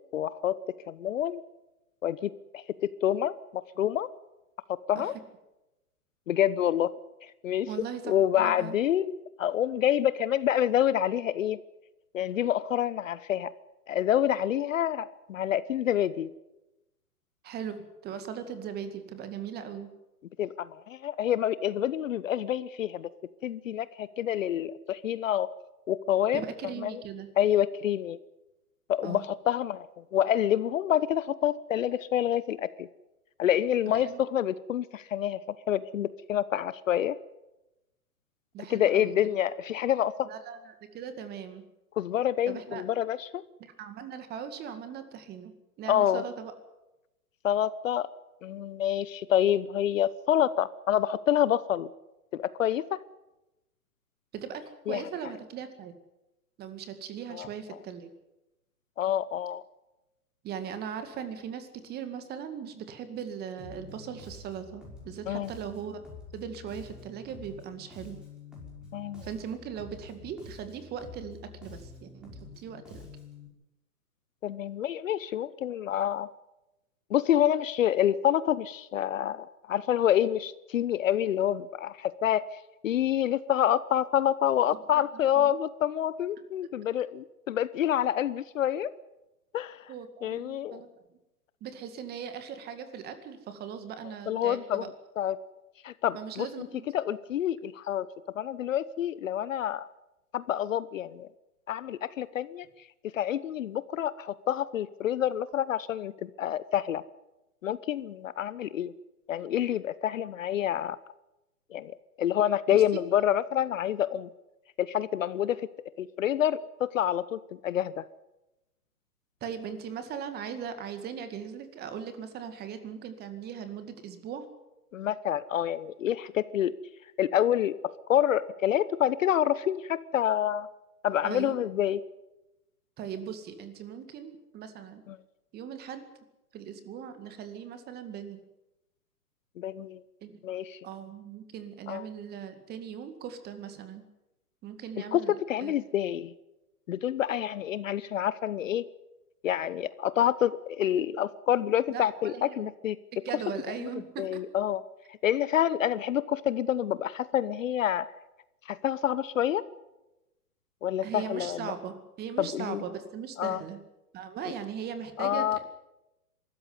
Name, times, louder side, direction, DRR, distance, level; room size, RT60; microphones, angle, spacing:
voice 1, 0.1-0.6 0.9-1.4 2.0-4.1 4.9-5.1 6.3-6.9 7.2-7.7 8.0-11.6 12.1-13.5 13.9-16.3 20.4-23.1 23.4-25.5 25.9-26.4 26.8-27.0 27.4-28.2 28.9-32.9 33.4-37.2 38.7-40.3 42.0-43.4 45.9-46.2 47.4-48.1 48.4-51.9 52.3-53.0 54.9-55.0 57.3-57.5 59.0-59.6 65.3-65.5 68.9-69.2 74.4-76.3 77.1-82.6 82.8-88.9 89.5-89.8 90.2-90.8 94.3-94.9 95.2-95.4 95.8-96.7 96.9-98.1 98.4-99.9 100.3-101.3 101.7-102.7 103.1-107.0 107.6-108.9 109.3-111.0 111.7-114.3 114.8-115.7 116.0-118.0 124.9-126.7 127.2-127.8 128.1-130.7 131.0-132.0 135.1-135.2 139.6-140.0 140.4-140.8 141.9-142.0 145.1-146.3 146.9-148.9 149.4-153.0 153.8-153.9 154.2-154.8 155.1-158.1 158.7-159.7 160.8-161.7 162.4-162.8 163.4-163.6 165.2-165.6, left 11 dB, 55° left, 17 dB, 1.0 m, -27 dB
voice 2, 7.7-8.8 17.4-19.9 26.3-27.3 29.0-29.3 33.9-34.2 38.5-39.3 40.2-41.6 42.5-42.8 43.6-46.5 54.3-54.6 54.9-55.9 56.6-58.1 60.4-66.0 66.3-68.2 69.2-73.1 84.9-85.1 85.4-85.5 89.9-90.9 91.6-94.9 96.1-96.9 112.7-113.0 119.4-124.5 131.2-131.6 133.0-135.0 135.5-136.0 136.5-138.4 140.2-140.4 140.8-144.0 144.6-145.7 151.9-152.6 153.2-154.4 161.0-163.8 164.1-165.6, right 8 dB, 20° right, 9 dB, 2.1 m, -39 dB
Bass guitar, 63.6-73.5, left 3 dB, ahead, 5.9 m, -48 dB
24.0 x 14.0 x 9.6 m, 0.97 s
hypercardioid pair, 135°, 46 cm